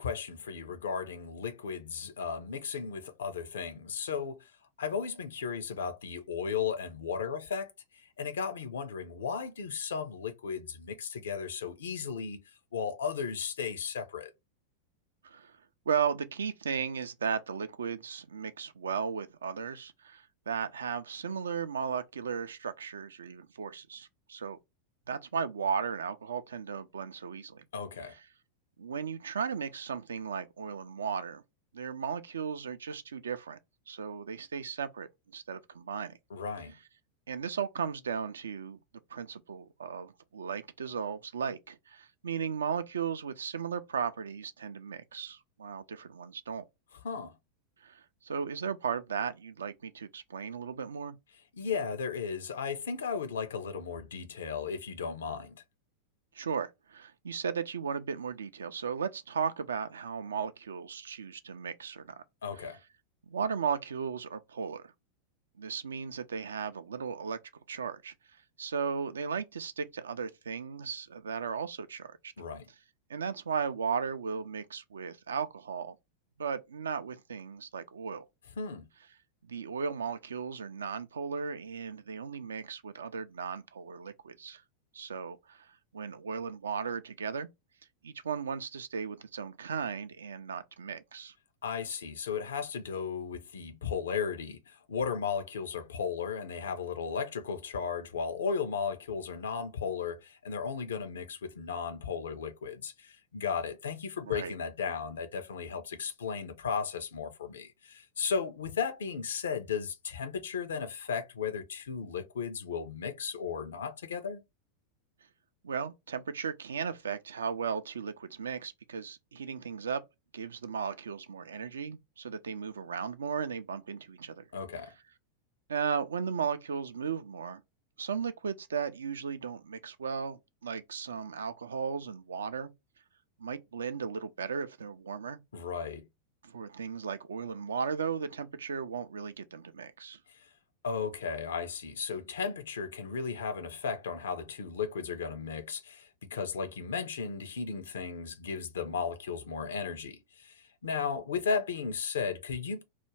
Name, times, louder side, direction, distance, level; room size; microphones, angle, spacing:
voice 1, 0.0-4.5 4.8-12.4 12.7-14.3 27.7-28.1 36.3-36.7 47.0-47.3 51.5-55.6 62.4-62.8 72.4-72.7 78.6-78.9 91.6-114.4 124.5-124.9 135.5-136.1 140.8-152.8, left 6 dB, 65° left, 0.4 m, -35 dB
voice 2, 15.2-15.6 15.9-24.6 25.1-27.6 28.8-31.4 31.7-33.6 33.9-35.1 35.3-36.2 37.3-38.8 39.1-46.6 47.8-51.2 56.3-62.2 63.3-64.8 65.6-67.4 67.7-68.1 68.6-72.3 73.1-76.0 76.4-78.2 79.5-84.6 84.9-87.5 88.0-91.3 104.3-104.5 115.6-120.0 120.3-124.4 125.7-127.6 128.0-132.7 133.4-135.4 136.4-140.2, right 6 dB, 70° right, 0.3 m, -36 dB
2.4 x 2.1 x 3.0 m
figure-of-eight pair, 90°, 0 cm